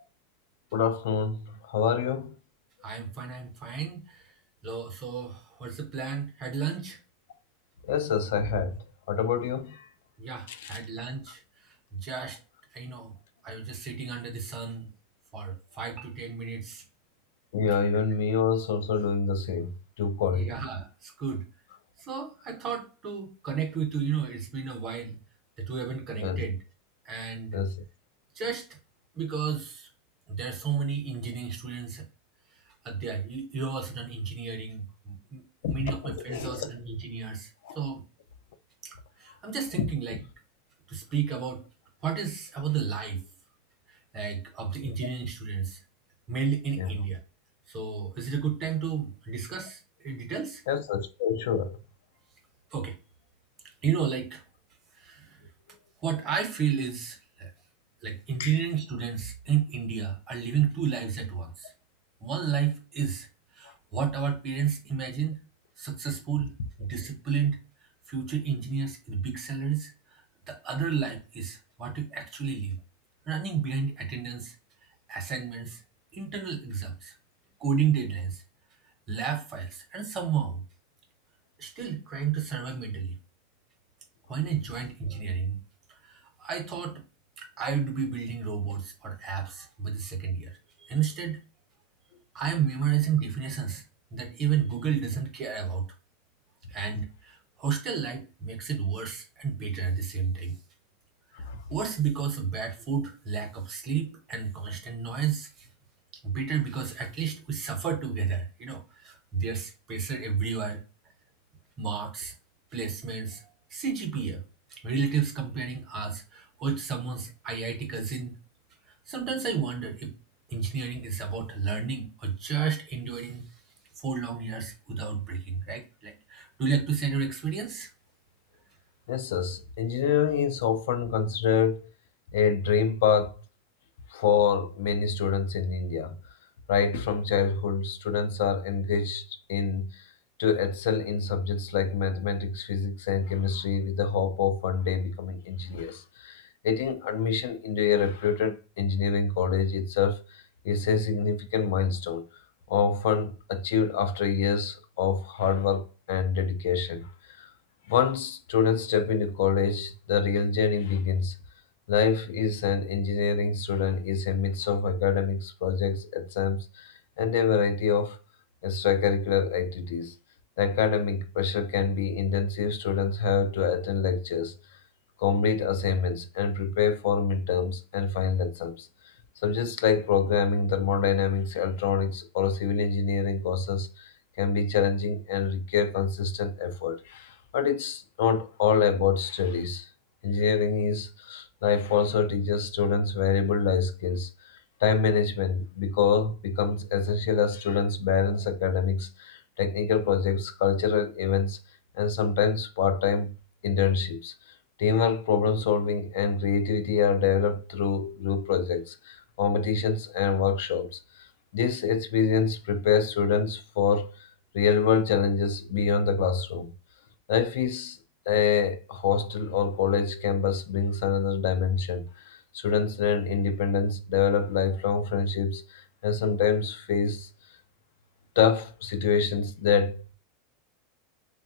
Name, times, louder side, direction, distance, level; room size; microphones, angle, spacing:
voice 1, 0.7-2.3 7.8-9.8 10.5-10.8 17.5-19.7 20.0-20.5 26.2-26.4 27.5-27.7 35.6-36.7 37.6-37.8 46.8-46.9 50.7-51.8 58.4-58.5 101.5-101.6 129.1-131.9 132.3-133.3 134.1-136.2 136.7-139.2 139.5-139.9 140.4-150.2 150.6-152.2 152.7-157.1 157.4-157.5 157.9-161.3 161.9-168.2 168.6-170.1 170.6-174.5 175.2-178.9 179.4-184.1 184.4-189.9 190.2-194.3 194.8-201.6 202.0-203.3 203.6-204.3 204.8-210.9 211.5-214.1 214.5-216.7 217.3-218.0 218.3-227.3 228.4-230.1, left 6 dB, 85° left, 0.4 m, -26 dB
voice 2, 2.8-4.2 4.6-7.0 10.2-11.4 11.9-12.4 12.7-13.1 13.4-14.9 15.3-16.8 20.3-21.4 22.0-25.2 25.6-26.6 27.0-27.6 28.3-28.7 29.1-29.9 30.3-32.0 32.8-37.5 37.7-38.0 38.8-40.2 40.9-41.6 42.0-43.2 44.1-45.8 46.3-47.2 47.7-50.6 52.7-52.9 53.8-54.4 55.0-55.4 56.0-57.5 58.0-61.7 62.2-63.3 63.6-65.4 65.8-67.6 68.1-69.9 70.5-72.8 73.3-74.6 75.1-75.8 76.1-77.1 77.6-78.4 79.1-80.6 81.6-83.2 84.3-85.6 85.9-87.0 87.4-91.4 92.3-93.8 94.1-95.9 96.7-100.6 101.4-105.7 106.2-110.8 111.8-112.3 112.7-113.4 113.7-114.4 114.7-118.3 119.1-120.1 120.5-123.4 124.0-127.9, right 7 dB, 30° right, 0.8 m, -32 dB
3.3 x 2.2 x 2.7 m
supercardioid pair, 145°, 0 cm